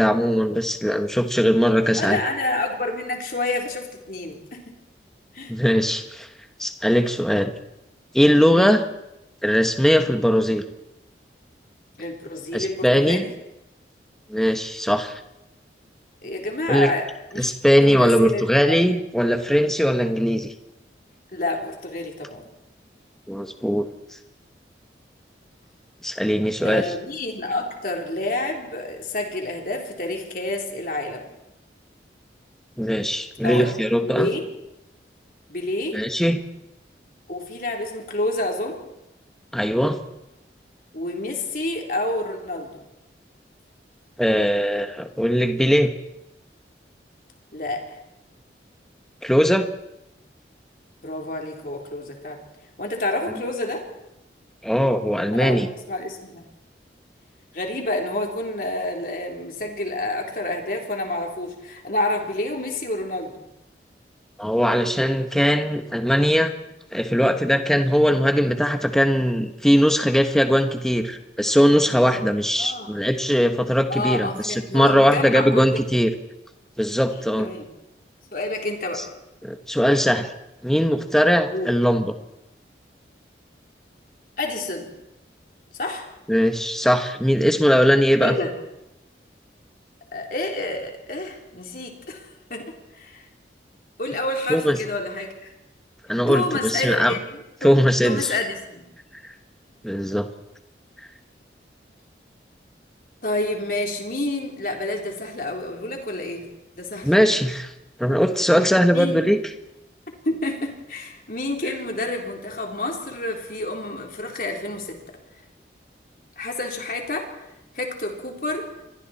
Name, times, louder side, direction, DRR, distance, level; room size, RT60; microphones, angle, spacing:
voice 1, 0.0-2.2 5.5-6.3 6.6-7.5 8.1-8.8 9.4-10.6 12.5-13.2 14.3-15.2 16.7-16.9 17.4-20.5 23.3-23.9 26.0-26.8 32.8-34.3 35.9-36.4 39.5-40.0 44.2-45.9 49.2-49.7 54.6-55.7 64.4-66.5 66.9-76.1 76.8-77.5 79.4-80.3 80.6-82.1 86.3-88.4 94.5-94.8 96.1-97.1 97.6-98.3 99.8-100.3 107.0-107.7 108.0-109.4, equal, ahead, 6 dB, 1.4 m, -20 dB
voice 2, 2.0-4.6 5.3-5.5 8.5-8.8 12.0-13.3 16.2-17.1 17.3-18.9 21.3-22.4 26.6-31.2 33.4-33.7 34.0-34.4 35.5-36.0 37.3-38.8 40.9-42.7 47.5-47.8 51.0-52.4 52.8-53.8 55.3-55.6 55.9-56.4 57.5-63.4 72.6-73.0 73.9-75.9 77.4-77.7 78.3-79.0 81.5-81.7 84.4-85.0 85.8-86.1 88.2-88.5 90.1-93.3 94.0-95.5 96.3-97.7 98.0-98.9 103.2-106.5 106.8-107.1 108.9-109.3 110.3-115.0 116.4-117.3 117.7-118.7, left 2 dB, 50° left, 1 dB, 3.7 m, -28 dB
29.0 x 23.5 x 4.4 m, 0.89 s
head